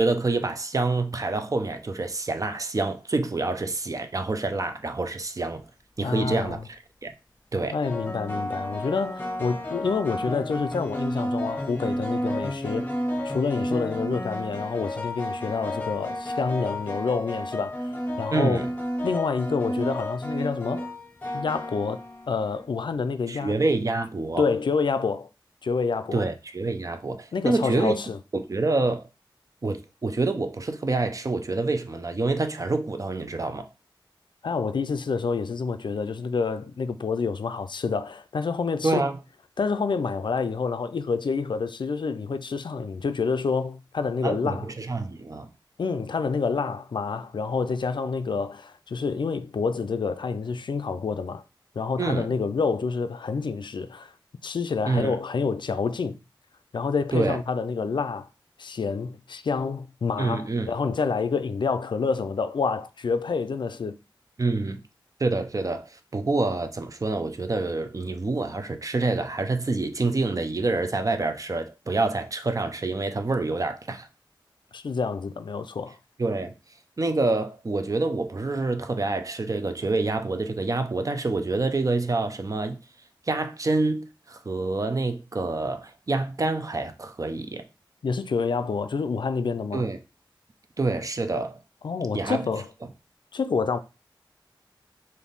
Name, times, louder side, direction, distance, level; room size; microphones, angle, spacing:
voice 1, 0.0-5.7 6.0-7.1 7.5-7.8 18.3-18.7 23.3-24.4 26.1-27.9 28.3-29.1 29.6-33.7 38.8-39.2 44.0-45.5 52.0-52.3 54.9-55.1 57.1-57.4 60.2-60.7 64.4-64.8 65.2-74.1 76.2-76.5 77.0-82.8 83.3-87.6 89.7-90.0 90.8-91.6 92.1-92.4, right 3 dB, 40° right, 0.5 m, -27 dB
voice 2, 6.0-6.6 7.7-12.9 13.2-17.9 18.2-18.6 19.0-20.9 21.3-23.5 24.4-25.3 25.6-26.2 27.3-28.2 34.4-39.0 39.6-44.7 45.8-51.4 51.8-54.1 54.4-56.2 56.7-58.3 58.6-64.0 74.7-76.0 88.0-89.8 91.8-92.7 93.3-93.8, left 5 dB, 70° left, 0.4 m, -28 dB
sound 1, 6.5-6.6 7.8-22.7, left 1 dB, 20° left, 0.8 m, -31 dB
3.5 x 2.6 x 3.9 m
wide cardioid pair, 65°, 8 cm